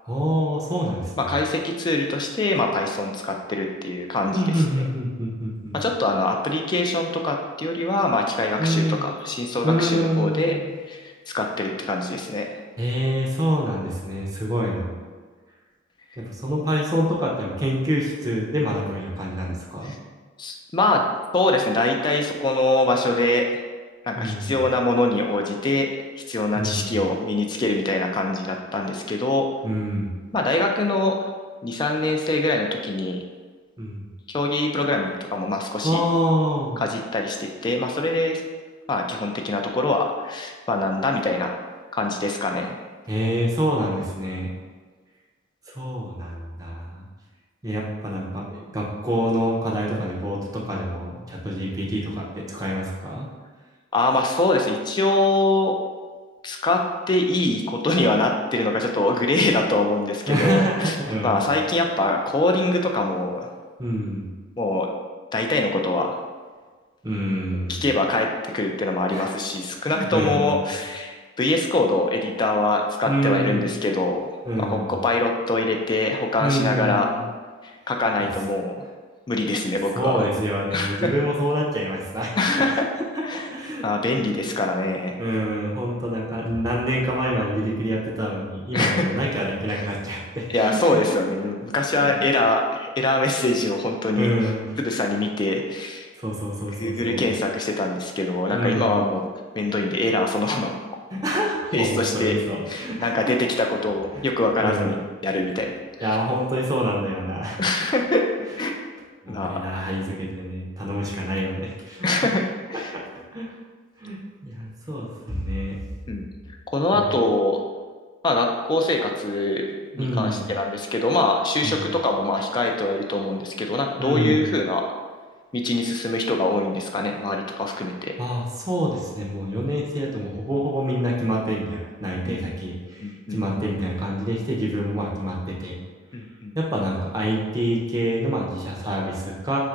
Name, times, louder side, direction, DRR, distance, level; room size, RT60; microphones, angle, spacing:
voice 1, 0.0-1.3 4.3-5.8 8.6-9.1 9.6-10.7 12.8-15.0 16.2-19.9 24.1-24.5 26.6-26.9 29.6-30.1 33.8-34.0 35.8-36.8 43.1-44.5 45.7-47.0 47.6-53.3 60.3-61.5 63.8-64.3 67.0-67.9 69.1-69.3 69.8-70.7 73.1-73.7 74.5-74.9 76.4-77.2 78.2-78.3 79.9-82.8 83.1-83.2 83.5-83.9 84.2-84.3 85.2-91.0 91.9-92.1 94.2-94.8 96.2-97.3 98.5-99.0 101.1-103.3 104.2-104.3 104.6-104.9 106.0-107.6 109.2-112.3 112.7-113.0 113.3-113.6 114.0-115.8 116.9-117.2 120.0-120.5 121.6-121.8 124.0-124.4 128.2-135.8 136.5-139.6, equal, 20° right, -2 dB, 0.6 m, -26 dB
voice 2, 1.2-4.4 5.7-10.6 10.9-12.5 19.8-20.0 20.4-21.0 21.3-23.6 24.0-25.9 26.3-29.5 30.3-31.3 31.6-33.2 34.3-36.0 36.8-38.4 38.9-41.5 41.9-42.8 53.9-55.7 56.4-60.9 61.2-63.5 64.6-64.9 65.3-66.2 67.7-68.3 68.5-74.2 74.6-77.1 77.6-78.7 79.3-80.3 80.7-81.1 82.4-82.7 83.2-83.5 83.8-85.2 88.7-89.1 89.7-89.8 90.5-94.3 94.8-96.1 96.8-99.3 99.6-100.7 101.7-102.4 102.7-105.7 106.0-106.2 107.6-108.3 108.6-108.7 109.3-109.6 112.0-112.4 112.7-113.0 116.1-116.2 116.7-117.6 118.2-119.6 119.9-124.9 125.5-128.1 132.3-132.5 133.0-133.4 136.1-136.5, left 2 dB, 25° left, 3 dB, 0.3 m, -23 dB
3.6 x 2.5 x 4.4 m, 1.5 s
head